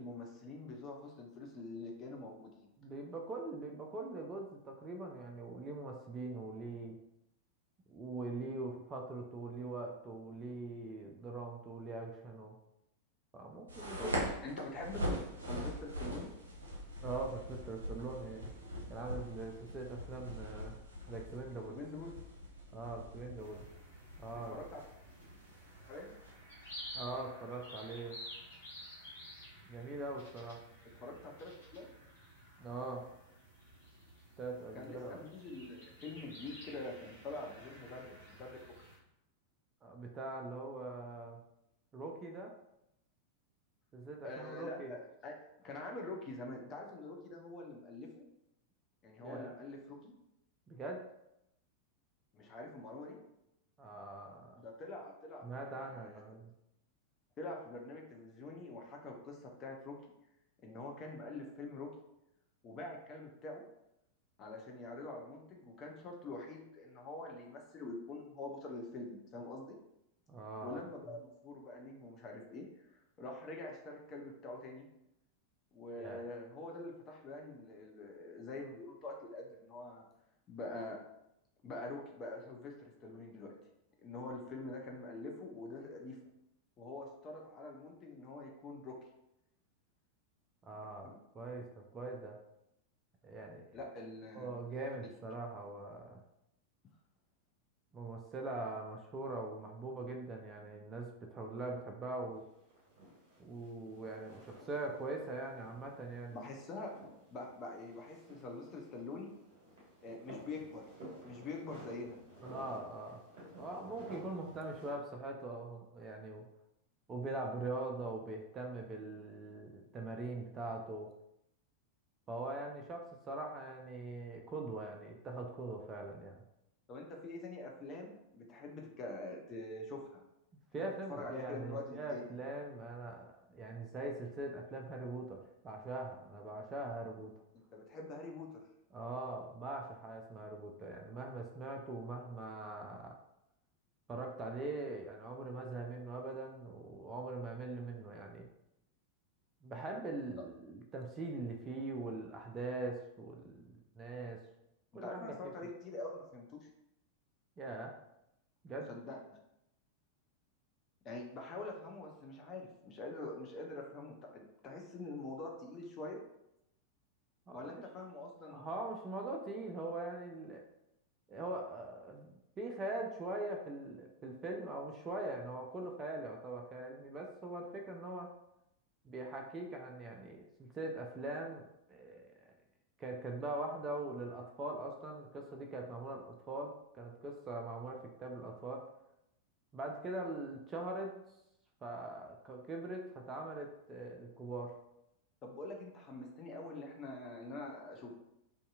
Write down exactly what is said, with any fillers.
الممثلين بتوع فاست اند فيريوس اللي كانوا موجودين. بيبقى كل بيبقى كل جزء تقريبا يعني، وليه ممثلين وليه وليه فترته وليه وقته وليه درامته وليه اكشنه. فممكن انت بتحب سيلفستر ستالون؟ اه سيلفستر ستالون كان عامل سلسلة افلام زي اكسبندبل. اه اكسبندبل اه اتفرجت عليه؟ اه اتفرجت عليه جميل اوي الصراحة. اتفرجت على تلات افلام؟ اه تلات كان لسه اجزاء منزل فيلم جديد كده كان طالع على الفيلم ده بتاع آه، بتاع اللي هو روكي ده، سلسلة افلام آه روكي. لا آه، كان عامل روكي زمان. انت عارف ان روكي ده هو اللي مؤلفه؟ يعني هو اللي يا مؤلف روكي. بجد؟ مش عارف المعلومة دي؟ آه ده طلع طلع سمعت عنها يعني يعني. طلع في برنامج تلفزيوني وحكى القصة بتاعت روكي، ان هو كان مؤلف فيلم روكي وباع الكلب بتاعه علشان يعرضه على المنتج، وكان شرطه الوحيد ان هو اللي يمثل ويكون هو بطل الفيلم. فاهم قصدي؟ ولما اه بقى مشهور بقى نجم ومش عارف ايه، راح رجع اشترى الكلب بتاعه تاني، يا وهو ده اللي فتح له يعني ال- ال- زي ما بيقولوا طاقة القدر، ان هو بقى بقى روكي، بقى سيلفستر ستالوني دلوقتي، ان هو الفيلم ده كان مؤلفه وده تأليفه، وهو اشترط على المنتج ان هو يكون روكي. اه كويس، طب كويس ده يعني. لا ال هو جامد ال- الصراحة، وممثلة مشهورة ومحبوبة جدا يعني، الناس بتحب لها بتحبها و... ويعني شخصية كويسة يعني عامة يعني. بحسها ب- ب- يعني بحس سيلفستر ستالوني آه، مش بيكبر مش بيكبر زينا. اه اه آه، ممكن يكون مهتم شوية بصحته يعني، و- وبيلعب رياضة وبيهتم بالتمارين بتاعته. فهو يعني شخص الصراحة يعني قدوة، يعني اتخذ قدوة فعلا يعني. طب انت في ايه تاني افلام بتحب تك... تشوفها في أفلام تتفرج عليها كده من يعني، وقت في للتاني؟ أفلام أنا يعني زي سلسلة أفلام هاري بوتر بعشقها، أنا بعشقها هاري بوتر. انت بتحب هاري بوتر؟ آه بعشق حاجة اسمها هاري بوتر يعني، مهما سمعته ومهما اتفرجت عليه يعني عمري ما أزهق منه أبدا، وعمري ما أمل منه يعني. بحب لا التمثيل اللي فيه والأحداث والناس، انت كل عارف انا حاجة فيه اتفرجت عليه فيه. كتير قوي ما فهمتوش. يا جد. صدقني يعني بحاول افهمه بس مش عارف، مش قادر مش قادر افهمه. تع- تحس ان الموضوع تقيل شويه، هو ولا انت مش فاهمه اصلا؟ هو مش موضوع تقيل، هو يعني ال... هو آه، في خيال شوية في ال... في الفيلم، أو مش شوية يعني، هو كله خيال يعتبر خيال علمي، بس هو الفكرة إن هو بيحكيك عن يعني سلسلة أفلام آه، كانت كاتباها واحدة وللأطفال. أصلا القصة دي كانت معمولة للأطفال، كانت قصة معمولة في كتاب للأطفال. بعد كده اتشهرت فكبرت فاتعملت آه، للكبار. طب بقول لك انت حمستني قوي ان احنا ان انا اشوفه.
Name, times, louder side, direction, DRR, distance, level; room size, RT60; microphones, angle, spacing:
voice 1, 0.0-2.7 14.0-14.1 14.4-16.3 21.7-22.2 24.5-24.8 25.9-26.2 31.0-31.9 34.7-38.6 44.2-48.2 49.0-50.1 52.3-53.2 54.6-56.2 57.4-60.0 60.6-61.9 62.6-63.6 64.4-69.8 70.6-72.9 73.2-74.9 75.7-80.0 80.5-81.0 81.6-83.5 84.0-86.2 86.8-89.0 91.0-91.2 93.7-94.5 106.3-106.9 107.3-109.3 110.0-110.8 111.2-112.2 126.9-130.2 130.8-132.3 137.7-138.6 150.4-150.5 154.9-156.7 158.9-159.4 161.0-166.2 167.5-168.6 195.4-198.1, left 2 dB, 30° left, 1 dB, 0.5 m, -45 dB
voice 2, 2.8-7.0 7.9-12.6 13.3-14.4 17.0-18.5 18.9-20.8 21.1-21.8 22.7-23.7 24.2-24.6 26.9-28.2 29.7-30.6 32.6-33.1 34.4-35.2 39.8-41.4 41.9-42.5 43.9-44.9 49.2-49.5 50.7-51.1 53.8-54.6 55.4-56.5 70.3-70.8 76.0-76.2 90.6-91.1 91.3-92.4 93.2-93.8 94.3-96.2 97.9-102.4 103.4-106.4 112.4-113.3 113.6-116.5 117.1-121.1 122.3-126.4 130.7-137.3 138.9-143.2 144.1-148.5 149.6-154.4 154.9-155.3 157.6-158.0 158.6-158.9 167.5-167.7 168.5-170.6 171.3-178.3 179.0-182.5 183.0-188.8 189.7-191.1 191.8-194.8, right 2 dB, 25° right, 2 dB, 0.4 m, -42 dB
sound 1, 13.7-27.2, equal, 75° right, 0.6 m, -43 dB
sound 2, 23.4-39.0, equal, 65° left, 1.1 m, -53 dB
sound 3, 102.4-115.0, right 1 dB, 50° right, 1.2 m, -55 dB
2.7 x 2.5 x 2.3 m, 0.83 s
figure-of-eight pair, 90°, 0 cm